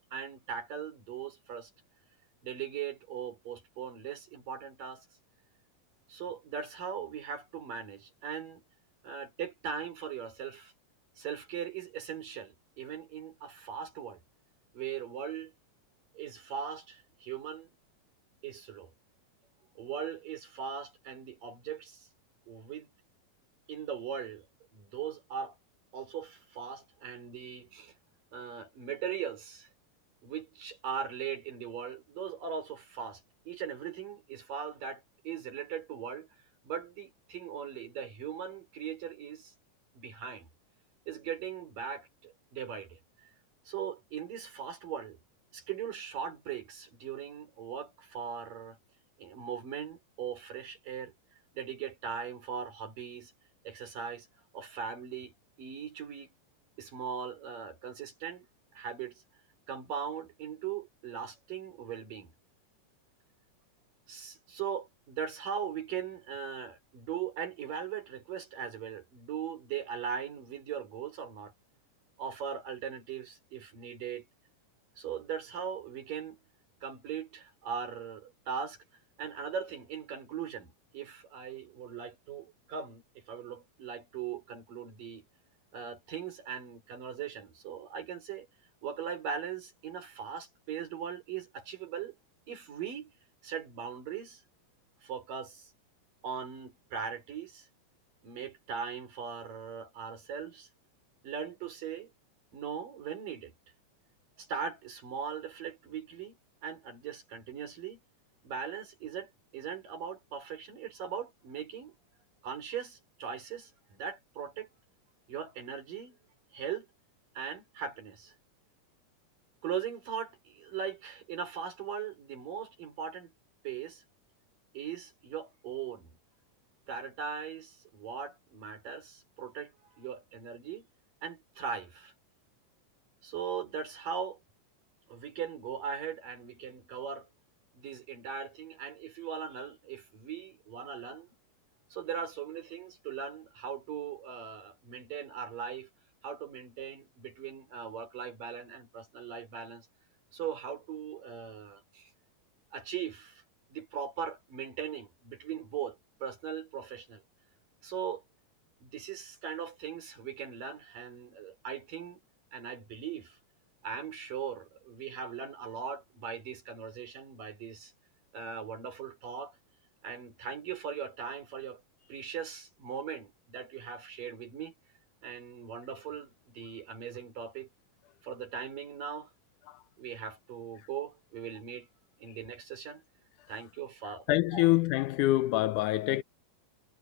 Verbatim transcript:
and tackle those first, delegate or postpone less important tasks. So that's how we have to manage. And uh, take time for yourself. Self care is essential even in a fast world, where world is fast, human is slow. World is fast and the objects within the world, those are also fast, and the uh, materials which are laid in the world, those are also fast. Each and everything is fast that is related to world. But the thing only, the human creature is behind, is getting backed day by day. So in this fast world, schedule short breaks during work for uh, movement or fresh air. Dedicate time for hobbies, exercise, or family each week. Small, uh, consistent habits compound into lasting well-being. S- So that's how we can uh, do and evaluate request as well. Do they align with your goals or not? Offer alternatives if needed. So that's how we can complete our task. And another thing, in conclusion, if I would like to come if I would look, like to conclude the uh, things and conversation, so I can say work life balance in a fast paced world is achievable if we set boundaries, focus on priorities, make time for ourselves, learn to say no when needed. Start small, reflect weekly, and adjust continuously. Balance isn't isn't about perfection. It's about making conscious choices that protect your energy, health, and happiness. Closing thought, like in a fast world, the most important pace is your own. Prioritize what matters, protect your energy, and thrive. So that's how we can go ahead and we can cover this entire thing. And if you wanna learn, if we wanna learn, so there are so many things to learn, how to uh, maintain our life, how to maintain between uh, work life balance and personal life balance. So how to uh, achieve the proper maintaining between both personal professional. So this is kind of things we can learn. And uh, I think and I believe, I am sure we have learned a lot by this conversation, by this uh, wonderful talk. And thank you for your time, for your precious moment that you have shared with me. And wonderful, the amazing topic. For the timing now, we have to go. We will meet in the next session. Thank you for. Thank you. Thank you. Bye bye. Take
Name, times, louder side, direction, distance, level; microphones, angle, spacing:
voice 1, 0.1-1.7 2.4-5.1 6.1-8.6 9.0-10.7 11.2-14.2 14.7-15.5 16.1-17.7 18.4-18.9 19.8-22.1 22.5-22.9 23.7-24.5 24.7-25.6 25.9-27.9 28.3-29.7 30.2-36.3 36.6-39.5 39.9-40.5 41.1-43.3 43.7-45.2 45.5-48.8 49.2-51.1 51.5-53.3 53.6-54.3 54.5-55.3 55.6-56.3 56.8-58.5 58.7-59.2 59.7-62.3 64.1-71.5 72.2-74.3 75.0-76.4 76.8-78.8 79.2-85.2 85.7-88.5 88.8-92.2 92.5-93.1 93.4-94.4 95.0-95.7 96.2-97.7 98.2-100.7 101.2-102.1 102.5-103.5 104.4-106.4 106.6-108.0 108.4-112.0 112.4-114.7 115.3-116.2 116.5-116.9 117.3-118.3 119.6-123.3 123.6-124.0 124.7-126.2 126.9-130.8 131.2-132.1 133.2-134.4 135.1-137.3 137.7-141.3 141.9-145.9 146.2-149.9 150.3-152.1 152.7-153.4 153.7-157.2 157.8-158.2 158.8-162.2 162.5-163.4 163.8-167.9 168.3-169.6 170.0-174.7 175.2-177.7 178.2-179.3 180.0-181.9 182.2-183.0 183.5-184.3 184.5-184.7, right 7 dB, 85° right, 6.4 m, -39 dB
voice 2, 184.3-186.2, left 16 dB, 80° left, 2.0 m, -26 dB
omnidirectional pair, 3.8 m